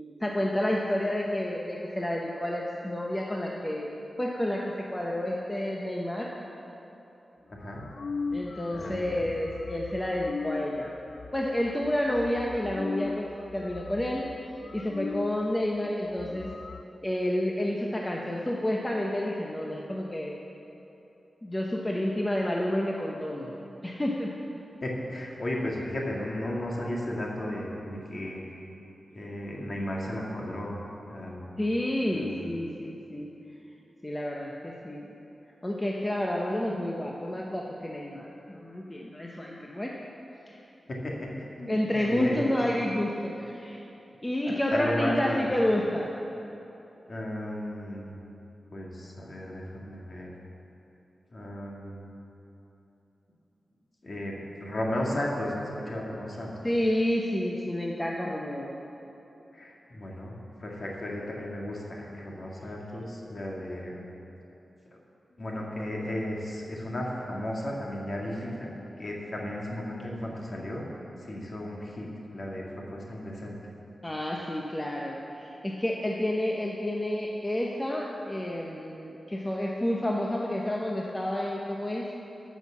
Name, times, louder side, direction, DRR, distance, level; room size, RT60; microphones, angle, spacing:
voice 1, 0.2-3.9 4.2-4.6 4.9-6.3 8.3-10.9 11.3-14.3 14.7-16.5 17.0-20.4 21.4-23.5 23.8-24.3 31.6-33.3 34.0-35.1 35.6-40.0 41.7-43.8 44.2-46.1 56.6-58.7 74.0-82.1, left 1 dB, 15° left, -2 dB, 0.8 m, -30 dB
Disturbing Horror Whale Ambiance, 7.5-15.4 15.7-15.8 16.1-16.8, left 4 dB, 60° left, 0.3 m, -38 dB
voice 2, 7.5-7.8 8.7-9.3 24.8-28.4 29.1-30.7 31.1-31.5 32.1-32.3 40.9-41.3 41.6-42.4 44.4-45.4 47.1-48.1 48.7-50.3 51.3-52.0 54.0-56.5 59.5-60.4 60.6-64.1 65.4-68.7 69.0-70.8 71.2-72.1 72.3-72.6 72.9-73.6, left 1 dB, 45° left, -3 dB, 2.0 m, -34 dB
13.0 x 6.2 x 7.2 m, 3.0 s
wide cardioid pair, 120°, 0 cm